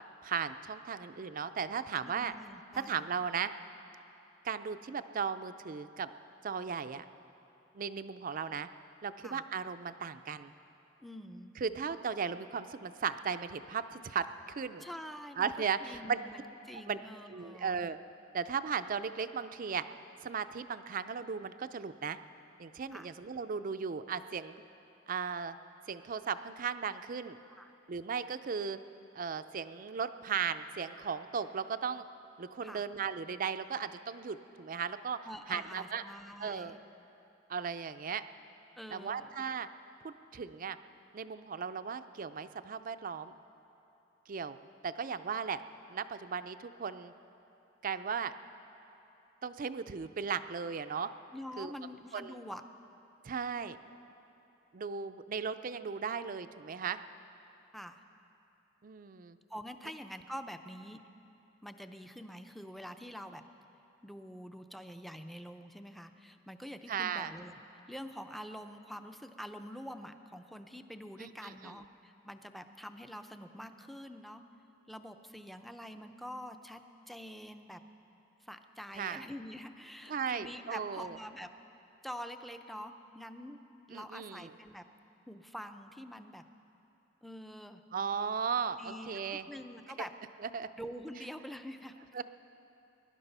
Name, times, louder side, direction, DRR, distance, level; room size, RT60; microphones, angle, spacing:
voice 1, 0.2-2.3 2.7-3.5 4.4-6.1 6.4-7.1 7.7-8.7 9.0-10.5 11.6-14.8 15.4-16.2 16.9-17.0 17.3-18.0 18.3-19.8 20.2-22.2 22.6-24.5 25.1-25.6 25.9-27.4 27.9-28.8 29.1-32.0 32.4-35.2 35.5-36.0 36.4-36.8 37.5-38.2 38.9-39.7 40.0-40.8 41.1-43.3 44.3-44.6 44.8-45.6 45.9-47.1 47.8-48.3 49.4-51.1 51.6-51.7 52.1-52.4 53.2-53.8 54.7-57.0 58.8-59.4 66.9-67.3 71.2-71.7 78.9-79.3 80.1-81.2 83.9-84.5 87.9-89.5 90.4-90.7 92.1-92.2, right 6 dB, 45° right, 11 dB, 0.5 m, -36 dB
voice 2, 2.0-3.0 9.2-9.4 11.0-11.5 14.8-15.5 15.8-17.9 22.9-23.1 27.6-27.7 32.6-32.8 35.2-36.8 38.8-39.3 51.3-52.6 57.7-58.0 59.5-61.0 61.6-63.4 64.0-67.5 67.9-74.5 74.9-77.8 78.4-81.5 82.0-83.6 83.9-84.8 85.3-86.4 87.2-87.8 88.8-90.1 90.8-92.2, equal, ahead, 8 dB, 0.5 m, -46 dB
21.5 x 11.0 x 5.5 m, 2.9 s
head